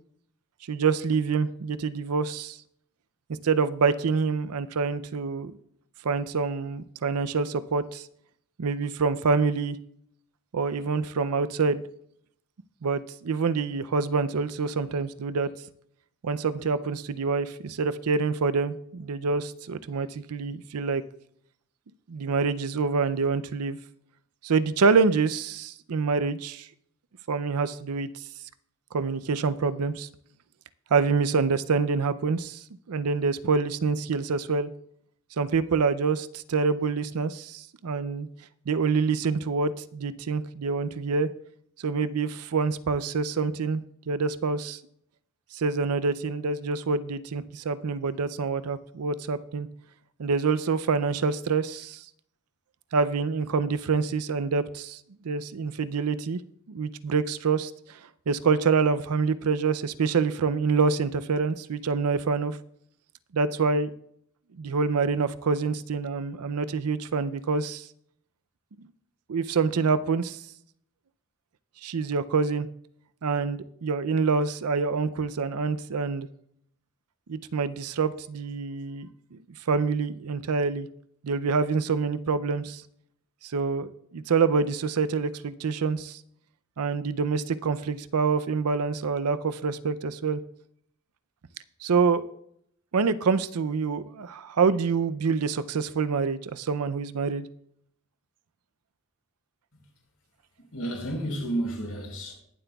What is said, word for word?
Should just leave him, get a divorce, instead of backing him and trying to find some financial support, maybe from family or even from outside. But even the husbands also sometimes do that. When something happens to the wife, instead of caring for them, they just automatically feel like the marriage is over and they want to leave. So the challenges in marriage for me has to do with communication problems. Having misunderstanding happens, and then there's poor listening skills as well. Some people are just terrible listeners and they only listen to what they think they want to hear. So maybe if one spouse says something, the other spouse says another thing. That's just what they think is happening, but that's not what hap- what's happening. And there's also financial stress, having income differences and debts. There's infidelity, which breaks trust. There's cultural and family pressures, especially from in-laws interference, which I'm not a fan of. That's why the whole marrying of cousins thing, I'm, I'm not a huge fan, because if something happens, she's your cousin, and your in-laws are your uncles and aunts, and it might disrupt the family entirely. They'll be having so many problems. So it's all about the societal expectations and the domestic conflicts, power of imbalance or lack of respect as well. So when it comes to you, how do you build a successful marriage as someone who is married? Yeah, thank you so much for that.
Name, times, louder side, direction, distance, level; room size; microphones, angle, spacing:
voice 1, 0.7-2.6 3.4-5.6 6.0-8.1 8.6-9.8 10.5-11.8 12.8-15.5 16.2-21.0 22.1-23.8 24.4-26.7 27.3-28.1 28.9-30.1 30.9-34.7 35.4-38.3 38.7-41.3 41.8-44.8 45.5-49.7 50.2-52.0 52.9-55.0 55.2-56.4 56.7-58.0 58.3-62.6 63.3-63.9 64.6-67.9 69.3-70.4 71.8-72.7 73.2-76.3 77.3-79.4 79.7-80.9 81.2-82.8 83.4-86.2 86.8-90.4 91.8-92.3 92.9-97.5, right 5 dB, 80° right, 0.5 m, -26 dB
voice 2, 100.6-102.3, right 1 dB, 80° left, 4.2 m, -31 dB
20.0 x 7.6 x 2.3 m
head